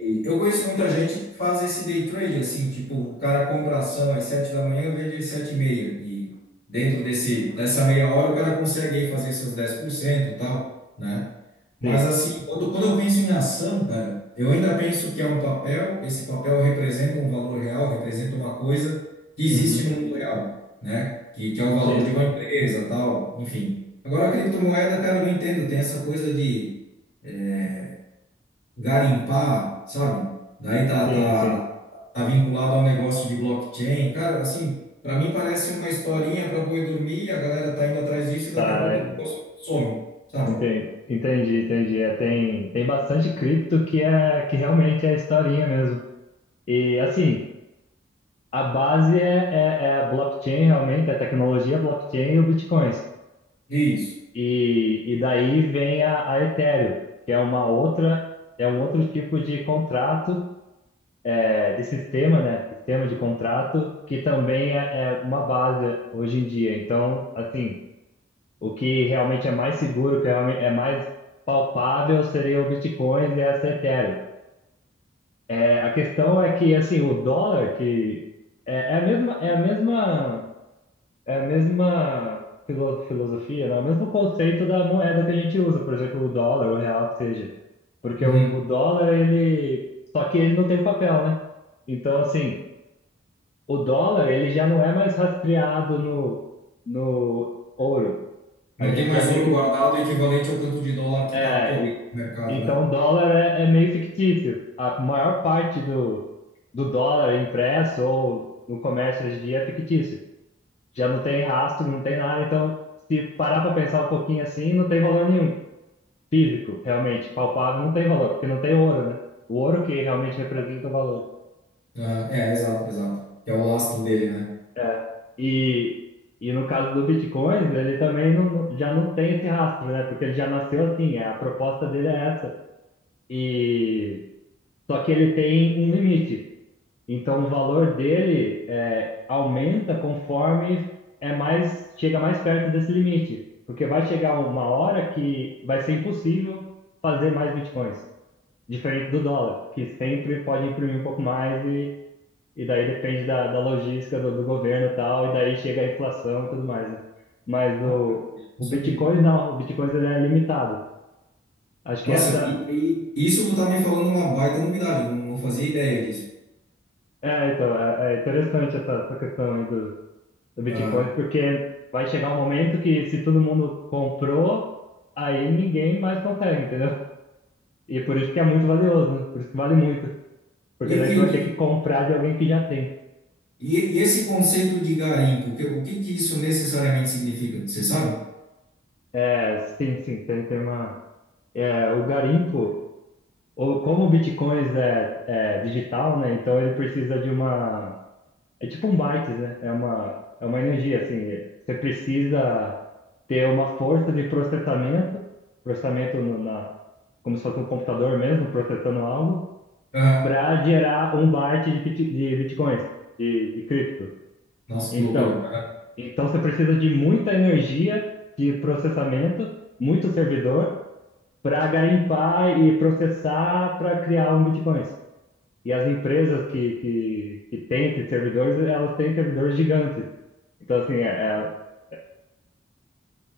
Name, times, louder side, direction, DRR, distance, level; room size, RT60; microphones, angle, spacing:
voice 1, 0.0-6.3 6.7-10.7 11.0-11.3 11.8-19.0 19.4-20.6 20.8-26.8 27.2-27.9 28.8-31.6 32.1-40.0 40.3-40.9 53.7-54.1 88.2-88.5 98.8-101.8 102.1-102.7 121.9-124.5 157.8-157.9 158.6-159.0 162.0-166.2 170.7-171.0 180.8-181.5 183.6-188.2 209.9-210.3 214.7-215.5, equal, 55° left, -7 dB, 1.2 m, -24 dB
voice 2, 19.5-19.8 21.9-22.1 31.1-31.6 38.6-39.2 40.4-46.0 46.7-47.4 48.5-53.0 54.4-56.9 57.3-58.3 58.6-60.4 61.2-62.6 62.9-67.8 68.6-71.0 71.5-74.2 75.5-78.2 78.7-80.5 81.3-82.4 82.7-87.5 88.0-89.8 90.1-91.4 91.9-92.6 93.7-96.4 96.9-97.5 97.8-98.2 98.8-99.4 101.3-101.9 102.5-106.2 106.7-108.4 108.7-110.2 111.0-112.7 113.1-115.6 116.3-119.2 119.5-121.2 124.8-125.0 125.4-125.9 126.4-132.5 133.3-134.2 134.9-136.4 137.1-140.9 141.2-143.4 143.7-146.6 147.0-147.9 148.7-151.9 152.6-157.0 157.5-158.2 158.6-160.8 161.9-162.5 167.2-169.9 170.6-171.6 171.9-174.6 175.2-176.9 177.9-180.0 180.8-181.3 181.6-182.9 189.1-190.9 191.5-192.8 193.6-197.9 198.6-200.2 200.4-201.4 201.7-202.7 203.3-205.2 205.7-206.7 207.2-209.4 210.2-212.8 213.2-214.1 214.9-215.3 216.0-218.0 218.4-219.5 219.8-220.7 221.4-224.8 225.6-230.0 230.7-231.5, left 2 dB, 35° left, -2 dB, 0.3 m, -22 dB
3.9 x 2.1 x 3.7 m, 0.96 s
head